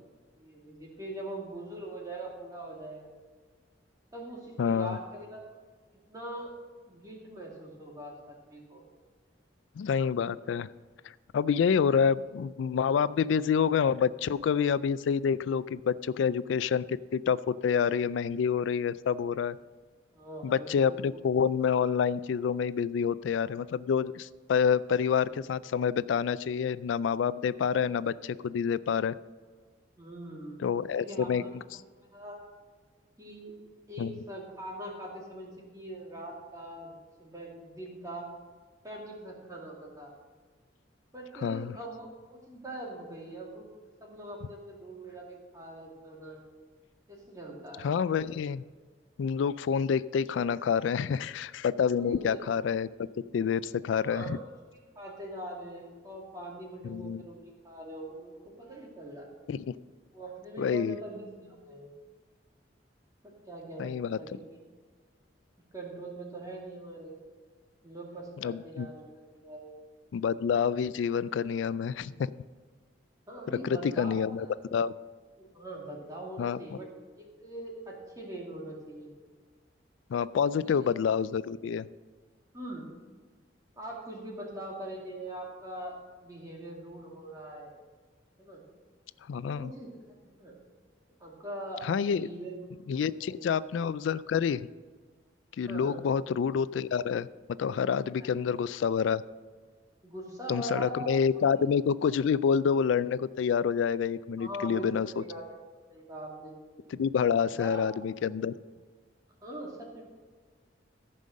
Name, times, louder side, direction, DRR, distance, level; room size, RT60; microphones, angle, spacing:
voice 1, 0.4-3.1 4.1-5.4 6.1-6.5 6.9-8.9 20.1-21.0 30.0-31.7 32.1-32.4 33.2-33.5 33.9-36.9 37.2-38.2 38.8-40.1 41.1-43.7 44.0-46.4 47.1-47.9 52.0-52.5 54.0-54.3 55.0-57.4 57.6-59.3 60.1-61.9 63.2-63.9 64.2-64.4 65.7-67.1 67.8-69.1 69.3-69.7 73.3-74.5 75.4-76.9 77.2-79.1 80.5-80.9 82.5-82.8 83.8-87.7 88.4-88.6 89.5-90.5 91.2-92.5 93.2-93.6 95.7-96.0 98.2-98.4 100.0-101.7 104.4-104.9 105.1-105.4 105.9-106.5 107.6-107.8 109.4-110.0, right 1 dB, 20° right, -2 dB, 2.4 m, -42 dB
voice 2, 4.6-5.0 9.8-10.7 11.3-19.6 20.4-29.1 30.6-31.4 34.0-34.1 41.4-41.7 47.8-48.6 49.2-53.1 53.3-54.4 56.8-57.2 59.5-59.8 60.6-61.0 63.8-64.2 68.4-68.9 70.1-72.3 73.6-74.5 74.7-74.9 76.4-76.6 80.1-81.9 89.3-89.7 91.8-92.3 92.9-94.7 95.6-97.3 97.6-99.2 100.5-105.1 107.0-108.5, left 7 dB, 90° left, 17 dB, 0.3 m, -28 dB
14.0 x 5.4 x 6.4 m, 1.5 s
head